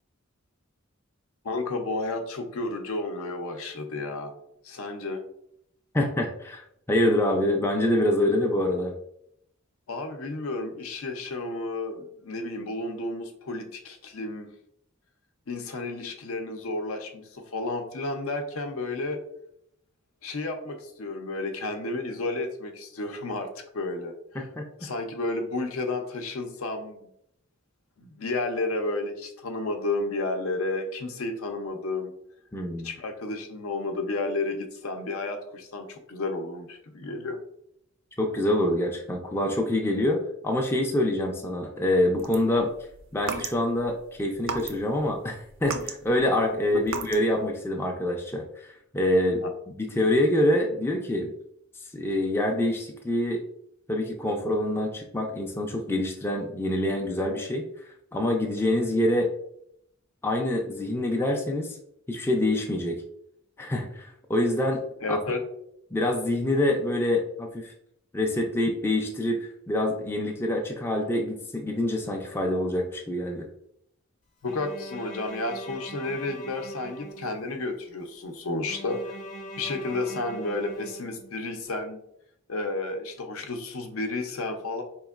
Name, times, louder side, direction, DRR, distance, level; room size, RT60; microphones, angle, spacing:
voice 1, 1.4-4.3 4.6-5.2 9.9-14.5 15.5-19.2 20.2-23.5 23.7-24.1 24.8-27.1 28.0-32.1 32.8-37.4 49.4-49.5 65.0-65.4 74.4-79.0 79.6-82.0 82.5-84.8, left 2 dB, 75° left, 5 dB, 0.6 m, -32 dB
voice 2, 5.9-8.9 24.3-24.6 32.5-32.9 38.2-42.7 43.1-49.4 49.8-51.3 51.9-53.4 53.9-59.3 60.2-61.8 62.1-63.0 63.6-64.8 65.1-65.2 65.9-67.7 68.1-69.4 69.7-73.4, left 1 dB, 10° left, 1 dB, 0.3 m, -26 dB
sound 1, 42.2-43.9 44.4-45.1 45.4-47.3, right 4 dB, 60° right, 0.4 m, -36 dB
Bowed string instrument, 74.5-77.7 78.7-81.6, right 1 dB, 35° left, 0.7 m, -41 dB
4.3 x 3.0 x 2.3 m, 0.74 s
head